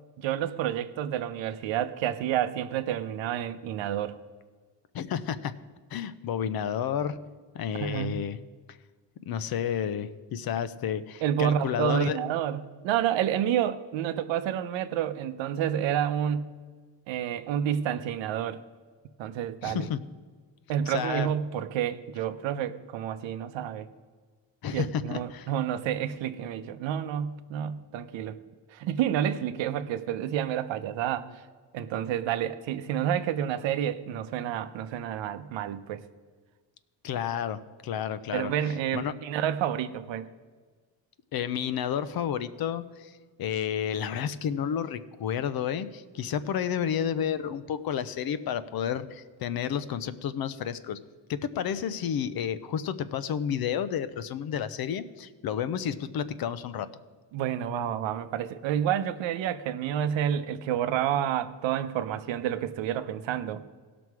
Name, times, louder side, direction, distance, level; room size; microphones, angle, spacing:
voice 1, 0.2-4.2 7.8-8.2 11.2-16.5 17.1-18.6 19.2-19.9 20.7-23.9 24.7-28.4 28.7-31.4 31.7-36.0 38.3-40.3 57.3-63.6, right 10 dB, 85° right, 0.8 m, -29 dB
voice 2, 4.9-5.5 5.9-7.2 7.5-8.4 9.2-12.2 19.6-20.0 20.9-21.3 24.6-25.5 37.0-38.5 38.9-39.1 41.3-51.0 51.3-56.9, left 8 dB, 55° left, 0.7 m, -31 dB
17.5 x 6.1 x 4.7 m
cardioid pair, 130°, 44 cm